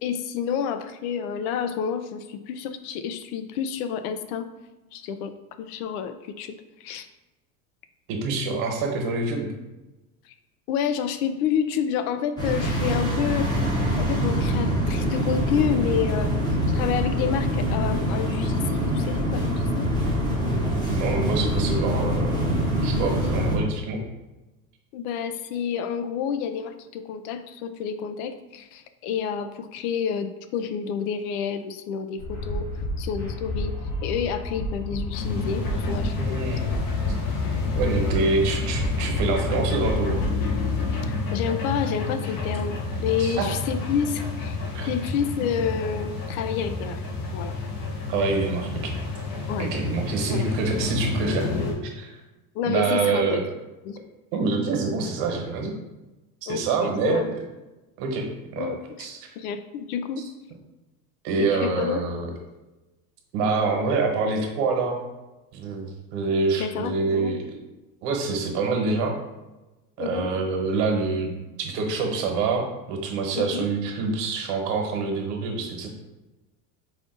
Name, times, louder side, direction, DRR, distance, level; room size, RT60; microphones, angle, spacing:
voice 1, 0.0-4.5 4.9-5.3 5.6-7.1 10.3-10.4 10.7-13.5 14.0-16.3 16.7-19.9 24.9-32.7 33.0-33.7 34.0-37.0 38.2-38.3 41.3-44.6 44.8-47.0 47.3-47.6 49.5-49.7 50.2-50.5 52.5-53.4 53.8-54.0 56.5-57.3 58.6-59.1 59.4-60.3 61.4-62.0 66.6-67.4 70.0-70.3 73.3-73.7, left 7 dB, 75° left, 9 dB, 0.6 m, -29 dB
voice 2, 8.1-9.5 20.9-24.0 36.2-36.6 37.7-40.3 43.2-43.5 44.7-44.9 48.1-48.9 49.6-51.5 52.0-52.2 52.6-53.4 54.3-55.7 56.4-57.3 58.0-58.7 59.0-59.3 61.2-62.3 63.3-65.0 65.5-67.4 68.0-69.2 70.0-71.3 71.6-75.9, right 4 dB, 80° right, 2 dB, 1.2 m, -26 dB
sound 1, 12.4-23.6, equal, 10° left, 0.7 m, -24 dB
sound 2, 32.2-40.9, left 3 dB, 35° left, 0.9 m, -30 dB
sound 3, 35.1-51.7, left 3 dB, 55° left, 1.2 m, -30 dB
5.1 x 2.5 x 3.8 m, 1.1 s
cardioid pair, 150°, 45 cm